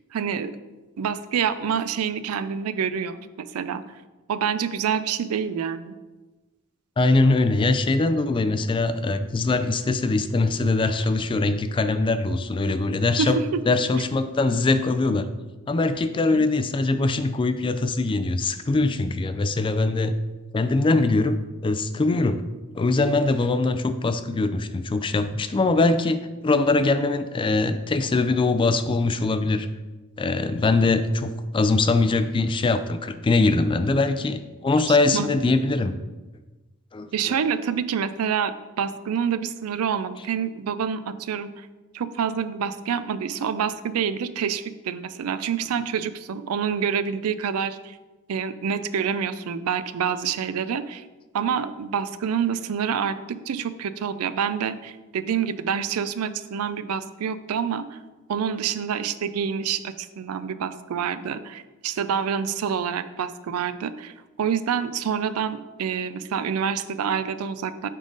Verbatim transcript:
Hani, baskı yapma şeyini kendinde görüyor mesela. O bence güzel bir şey değil yani. Aynen öyle. Ya şeyden dolayı mesela e, kızlar istese de istemese de ders çalışıyor. Renkli kalemler de olsun öyle böyle. Ders, çal- ders çalışmaktan zevk alıyorlar. Ama erkekler öyle değil. Sadece başını koyup yatası geliyor. Sıkılıyor çünkü ya. Mesela ben de kendimden biliyorum. e, Sıkılıyorum. O yüzden ben de babamdan çok baskı görmüştüm. Çok şey yapmıştım ama belki buralara gelmemin e, tek sebebi de o baskı olmuş olabilir. E, ben de çok azımsanmayacak bir şey yaptım. kırk bine girdim ben de. Belki onun sayesinde diyebilirim. Ya şöyle tabii ki mesela baskının da bir sınırı olmalı. Senin babanın atıyorum çok fazla bir baskı yapmadıysa o baskı değildir, teşviktir mesela. Çünkü sen çocuksun. Onun görebildiği kadar e, net göremiyorsun belki bazı şeyleri. Ama baskının da sınırı arttıkça çok kötü oluyor. Ben de dediğim gibi ders çalışma açısından bir baskı yoktu ama onun dışında işte giyiniş açısından bir baskı vardı. İşte davranışsal olarak baskı vardı. O yüzden sonradan e, mesela üniversitede aileden uzaklaştım.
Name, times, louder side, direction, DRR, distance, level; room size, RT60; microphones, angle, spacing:
voice 1, 0.1-0.5 1.0-3.8 4.3-6.0 13.2-13.4 16.3-16.4 34.9-35.3 37.1-41.7 41.9-48.0 48.3-51.1 51.3-58.0 58.3-67.9, right 7 dB, 80° right, 13 dB, 0.4 m, -27 dB
voice 2, 7.0-13.4 13.7-15.3 15.7-20.2 20.5-21.4 21.6-22.4 22.8-29.7 30.2-35.9 36.9-37.4 45.7-45.9, left 3 dB, 25° left, 11 dB, 0.3 m, -22 dB
8.9 x 3.7 x 3.8 m, 1.2 s
head